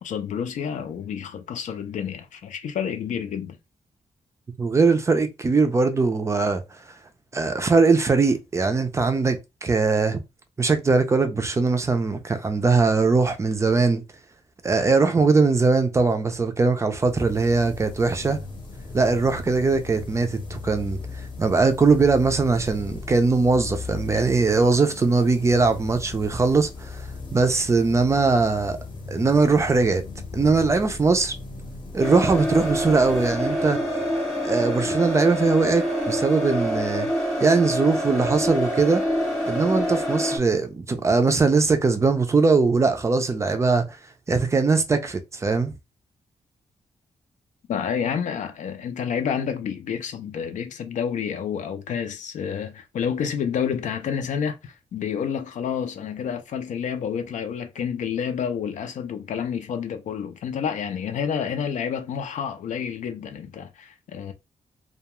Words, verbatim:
قصاد بروسيا وبيكسر الدنيا، ففي فرق كبير جدا. وغير الفرق الكبير برضو آه، آه، فرق الفريق. يعني انت عندك آه، مش هكدب عليك اقولك برشلونة مثلا كان عندها روح من زمان. آه، هي روح موجودة من زمان طبعا، بس بكلمك على الفترة اللي هي كانت وحشة. لا الروح كده كده كانت ماتت، وكان ما بقى كله بيلعب مثلا عشان كأنه موظف، فاهم؟ يعني وظيفته ان هو بيجي يلعب ماتش ويخلص. بس انما انما الروح رجعت. انما اللعيبة في مصر الروحة بتروح بسهولة قوي. يعني انت آه، برشلونة اللعيبة فيها وقعت بسبب ان آه، يعني الظروف واللي حصل وكده. انما انت في مصر آه، بتبقى مثلا لسه كسبان بطولة ولا خلاص اللعيبة يعني كأنها استكفت، فاهم؟ بقى يا عم، انت اللعيبه عندك بي- بيكسب بيكسب دوري او او كاس، آه، ولو كسب الدوري بتاع تاني سنه بيقول لك خلاص انا كده قفلت اللعبه، ويطلع يقول لك كينج اللعبه والاسد والكلام الفاضي ده كله. فانت لا، يعني هنا هنا اللعيبه طموحها قليل جدا. انت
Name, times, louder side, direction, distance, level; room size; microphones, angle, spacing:
voice 1, 0.0-3.6 47.7-64.3, left 7 dB, 75° left, 0.5 m, -29 dB
voice 2, 4.6-6.6 7.3-10.2 10.6-14.0 14.6-18.4 18.9-28.8 29.1-30.0 30.3-31.3 31.9-34.0 34.4-37.1 37.4-39.0 39.5-44.0 44.3-45.7, right 4 dB, 25° right, 0.3 m, -21 dB
sound 1, 17.0-34.5, left 4 dB, 40° left, 0.7 m, -38 dB
sound 2, 32.0-40.4, equal, 5° left, 0.8 m, -26 dB
2.3 x 2.2 x 2.9 m
wide cardioid pair, 165°, 13 cm